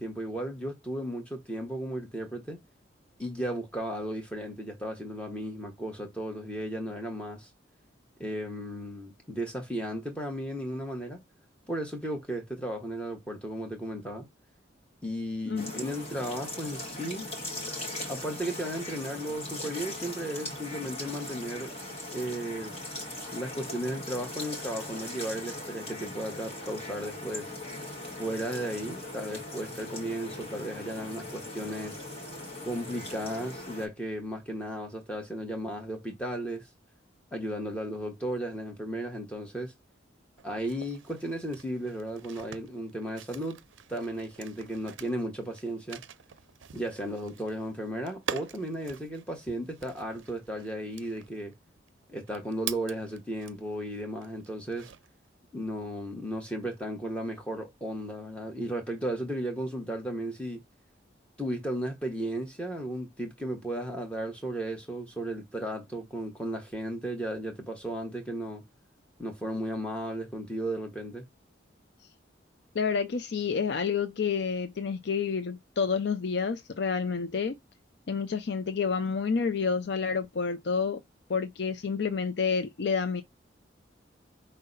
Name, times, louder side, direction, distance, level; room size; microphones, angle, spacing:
voice 1, 0.0-2.6 3.2-7.5 8.2-11.2 11.7-14.3 15.0-17.3 18.1-21.7 22.1-22.7 23.3-27.5 28.2-32.0 32.6-36.6 37.3-39.7 40.4-43.6 43.9-46.0 46.7-51.5 52.1-54.9 55.5-60.6 61.4-68.6 69.2-71.2, right 1 dB, 5° left, 1.1 m, -35 dB
voice 2, 15.4-15.9 72.7-77.6 78.1-81.0 81.3-83.2, left 5 dB, 60° left, 0.5 m, -29 dB
sound 1, 15.6-33.9, left 1 dB, 35° left, 1.4 m, -39 dB
sound 2, 40.4-53.8 54.2-55.3, right 9 dB, 85° right, 0.4 m, -44 dB
5.6 x 2.2 x 3.9 m
head